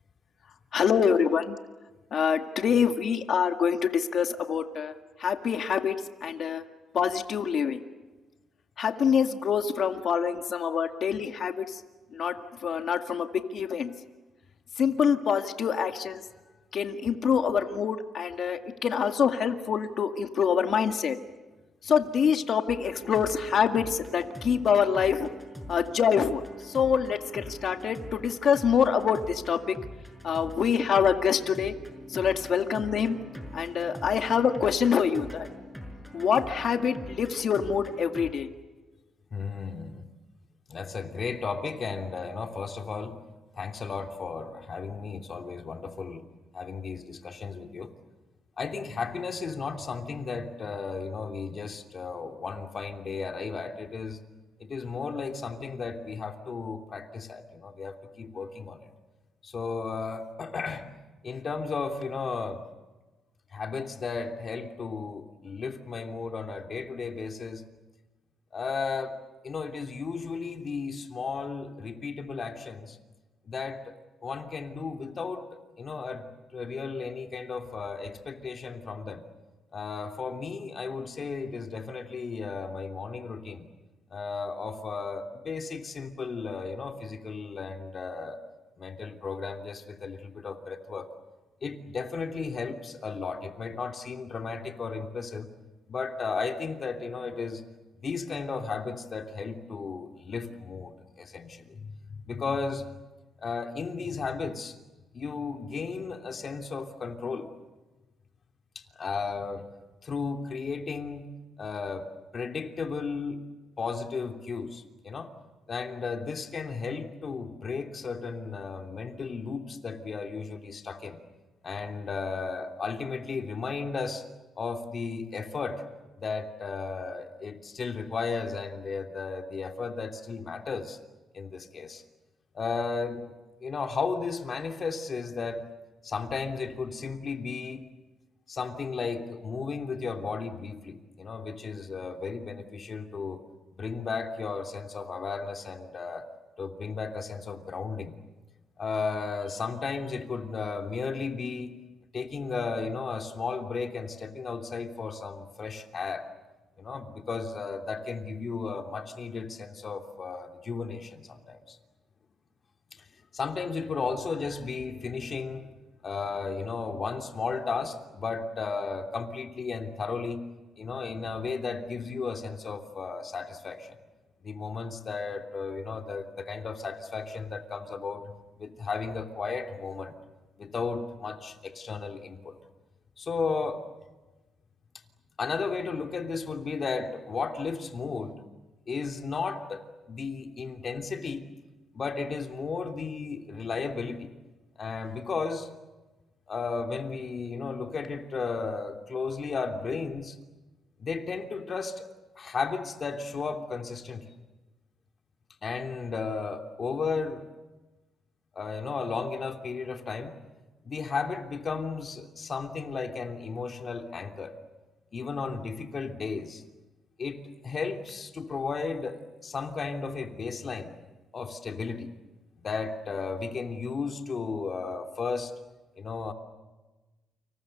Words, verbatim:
Hello everyone. Uh, today we are going to discuss about uh, happy habits and uh, positive living. Happiness grows from following some of our daily habits, not uh, not from a big events. Simple positive actions can improve our mood and uh, it can also helpful to improve our mindset. So this topic explores habits that keep our life uh, joyful. So let's get started. To discuss more about this topic, uh, we have a guest today. So let's welcome them. And uh, I have a question for you: that what habit lifts your mood every day? Hmm. That's a great topic, and uh, you know, first of all, thanks a lot for having me. It's always wonderful having these discussions with you. I think happiness is not something that uh, you know we just uh, one fine day arrive at. It is it is more like something that we have to practice at. You know, we have to keep working on it. So, uh, in terms of you know habits that help to lift my mood on a day-to-day basis, uh, you know, it is usually the small, repeatable actions that one can do without, you know, a, a real any kind of uh, expectation from them. Uh, for me, I would say it is definitely uh, my morning routine uh, of uh, basic, simple, uh, you know, physical and uh, mental program, just with a little bit of breath work. It definitely helps a lot. It might not seem dramatic or impressive, but uh, I think that you know it is these kind of habits that help to lift mood essentially, because uh, in these habits you gain a sense of control uh, through creating uh, predictable positive cues, you know, and uh, this can help to break certain uh, mental loops that we are usually stuck in, and uh, ultimately remind us of the effort that uh, it still requires, and the, the, the effort that still matters in this case. Uh, you know, how this manifests is that sometimes it could simply be something like moving with your body briefly, you know, which is uh, very beneficial to bring back your sense of awareness and uh, to bring back a sense of grounding. Uh, sometimes it could uh, merely be taking a, you know, a small break and stepping outside for some fresh air, you know, because uh, that can give you a much needed sense of uh, rejuvenation sometimes. Sometimes it could also just be finishing, uh, you know, one small task, but uh, completely and thoroughly, you know, in a way that gives you a sense of uh, satisfaction. The moments that, uh, you know, the, the kind of satisfaction that comes about with having a quiet moment without much external input. So, another way to look at this would be that what lifts mood is not the intensity, but it is more the reliability. And because uh, when we you know look at it uh, closely, our brains, they tend to trust habits that show up consistently, and uh, over uh, you know a long enough period of time, the habit becomes something like an emotional anchor. Even on difficult days, it helps to provide some kind of a baseline of stability that uh, we can use to uh, first you know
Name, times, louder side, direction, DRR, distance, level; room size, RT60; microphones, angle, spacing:
voice 1, 0.7-1.6 2.1-4.9 5.2-6.6 6.9-7.8 8.8-11.8 12.1-13.9 14.8-16.2 16.7-21.2 21.8-25.3 25.7-29.7 30.2-31.7 32.1-33.2 33.5-35.5 36.1-38.5, left 7 dB, 60° left, 6 dB, 2.0 m, -26 dB
sound 1, 22.7-38.3, left 1 dB, ahead, 6.1 m, -43 dB
voice 2, 39.3-40.0 40.7-43.2 43.5-46.2 46.5-47.9 48.6-54.2 54.6-58.9 59.4-60.9 61.2-62.6 63.5-67.6 68.5-69.2 69.4-73.0 73.4-73.9 74.2-79.2 79.7-83.7 84.1-88.4 88.8-91.1 91.6-95.5 95.9-97.6 98.0-102.8 103.4-104.8 105.1-107.5 108.7-109.7 110.0-111.3 111.6-112.1 112.3-113.4 113.8-115.3 115.7-121.2 121.6-124.2 124.6-125.8 126.2-131.0 131.3-132.0 132.5-133.3 133.6-135.6 136.0-137.9 138.5-143.4 143.7-146.3 146.6-148.1 148.8-151.7 152.1-156.2 156.8-161.8 162.9-163.0 163.3-165.7 166.0-170.4 170.8-174.0 174.4-178.3 178.6-180.1 180.6-182.5 183.2-183.8 185.4-188.4 188.9-191.5 191.9-194.3 194.8-195.7 196.5-200.4 201.0-202.1 202.3-204.3 205.6-207.4 208.5-210.4 210.8-214.5 215.1-216.6 217.2-220.9 221.3-222.1 222.6-225.5 226.0-226.3, left 4 dB, 45° left, 5 dB, 3.1 m, -34 dB
30.0 x 26.5 x 6.8 m, 1.2 s
cardioid pair, 90°, 0 cm